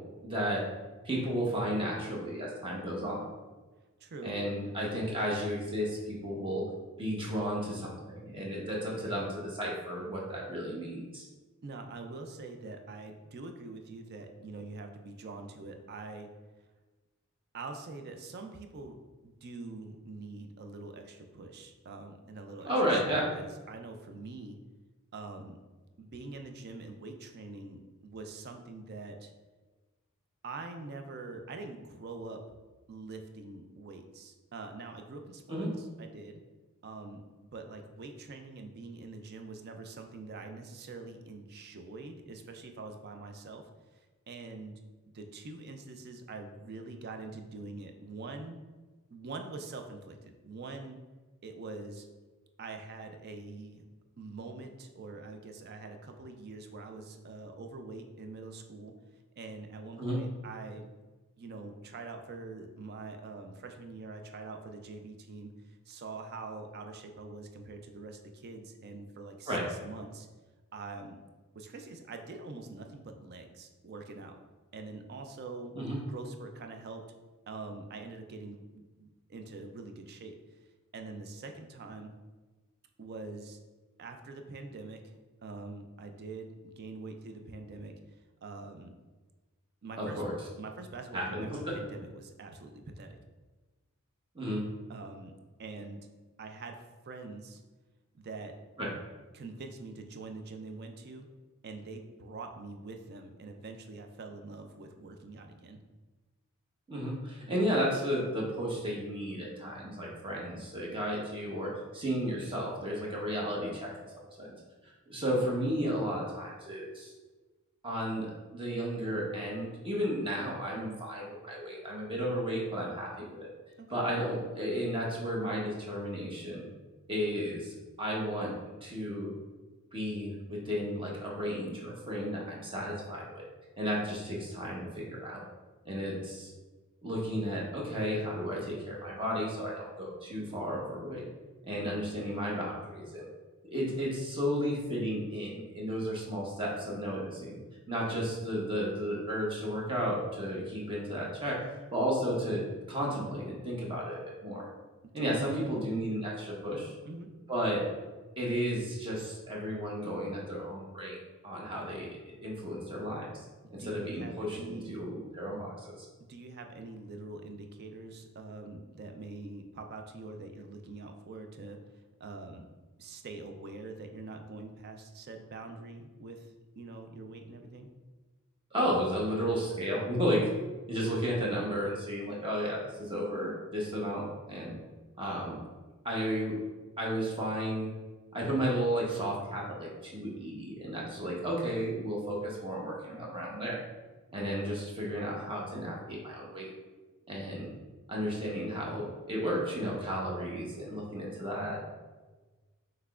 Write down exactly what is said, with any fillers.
that people will find naturally as time goes on. True. And I think as you exist, people will be drawn to something, and it, that's up to them to decipher what that really means. Now, I will say that I do agree with you that, you know, you have to be drawn to it. I I'll say that some people do need a little extra push, um, and a little All extra right, yeah. support, 'cause I know for me, um, being in the gym and weight training was something that I never I didn't grow up lifting weights. Uh, now I grew up in Mhm. sports, I did, um, but, like, weight training and being in the gym was never something that I necessarily enjoyed, especially if I was by myself, and the two instances I really got into doing it, one one was self-inflicted. One, it was I had a moment, or I guess I had a couple of years where I was, uh, overweight in middle school, and at one Mhm. point, I, you know, tried out for my, um, freshman year, I tried out for the J V team, saw how out of shape I was compared to the rest of the kids, and for, like, Right. six months, um, what's crazy is I did almost nothing but legs working out, and then also Mhm. growth spurt kinda helped. Um, I ended up getting into really good shape, and then the second time was after the pandemic. Um, I did gain weight through the pandemic. Um, my Of first course. my first basketball game Happens. after the pandemic was absolutely pathetic. Mhm. Um, and I had friends that Right. convinced me to join the gym they went to, and they brought me with them, and eventually I fell in love with working out again. Mhm. And yeah, that's the the push that you need at times, like friends to guide you or seeing yourself. There's like a reality check in some sense. So for me, a lot of times it's on the younger end. Even now, I'm fine with my weight. I'm a bit overweight, but I'm happy with it. But Okay. I don't, a- and that's where my determination is. I want to be within like a range or a frame that I'm satisfied with. And that just takes time to figure out. And it's looking at, okay, how do I take care of my body so I don't go too far overweight and understanding my boundaries. And it's it's slowly fitting in. And those are small steps of noticing, not just the the the urge to work out to keep into that check, but also to contemplate and think about it a bit more. And yeah, some people do need an extra push, Mhm. but it is just everyone going at their own rate on how they I influence their lives Do instead of you being have pushed any into their own boxes. do you have any literal indicators, um, that may pop out to you or that you're looking out for to, um, stay aware that you're not going past said boundary with, you know, your weight and everything? Oh, is a literal scale? Like, you're just looking at the number and seeing like, "Oh, yeah, this is over this amount," and, um, I I was fine. I put my little, like, soft cap at, like, two eighty, and that's like, "Okay, we'll focus more on working ar around there," and then just figuring out how to navigate my own weight and understanding how it works, you know, calories and looking into that.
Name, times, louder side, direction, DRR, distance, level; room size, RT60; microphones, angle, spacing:
voice 1, 0.2-0.6 1.0-3.2 4.2-6.6 7.0-11.2 22.6-23.3 35.5-35.7 60.0-60.2 69.5-69.6 75.7-76.0 90.0-90.3 91.1-91.7 94.3-94.6 98.8-98.9 106.9-113.9 114.4-114.5 114.8-117.1 117.8-118.3 118.5-123.5 123.9-126.7 127.1-128.5 128.8-129.3 129.9-133.4 133.8-135.4 135.8-136.5 137.0-141.3 141.6-143.3 143.7-147.6 147.9-154.7 155.1-156.9 157.5-157.9 158.4-161.2 161.4-163.4 163.7-166.1 178.7-180.5 180.9-184.7 185.2-185.6 186.0-186.6 187.0-187.9 188.3-193.8 194.3-196.7 197.3-197.7 198.1-201.8, equal, 25° right, -3 dB, 1.0 m, -33 dB
voice 2, 4.0-4.4 11.6-16.3 17.5-19.0 19.2-24.6 25.1-25.6 26.0-29.3 30.4-32.4 32.9-36.4 36.8-37.2 37.5-43.7 43.9-44.0 44.3-44.8 45.1-48.6 49.1-51.0 51.4-52.1 52.6-53.8 54.2-58.9 59.4-60.9 61.4-70.3 70.7-71.2 71.5-74.4 74.7-75.8 76.1-77.0 77.5-80.3 80.9-82.1 83.0-83.6 84.0-85.0 85.4-88.0 88.4-88.9 89.8-90.2 90.6-93.2 94.9-95.3 95.6-96.0 96.4-96.8 97.0-97.6 98.1-98.5 99.3-101.3 101.6-105.8 123.8-124.0 155.2-155.4 157.1-157.3 163.8-165.0 166.3-172.7 173.0-177.9, right 3 dB, 50° right, 5 dB, 0.4 m, -44 dB
5.7 x 3.3 x 2.4 m, 1.3 s
head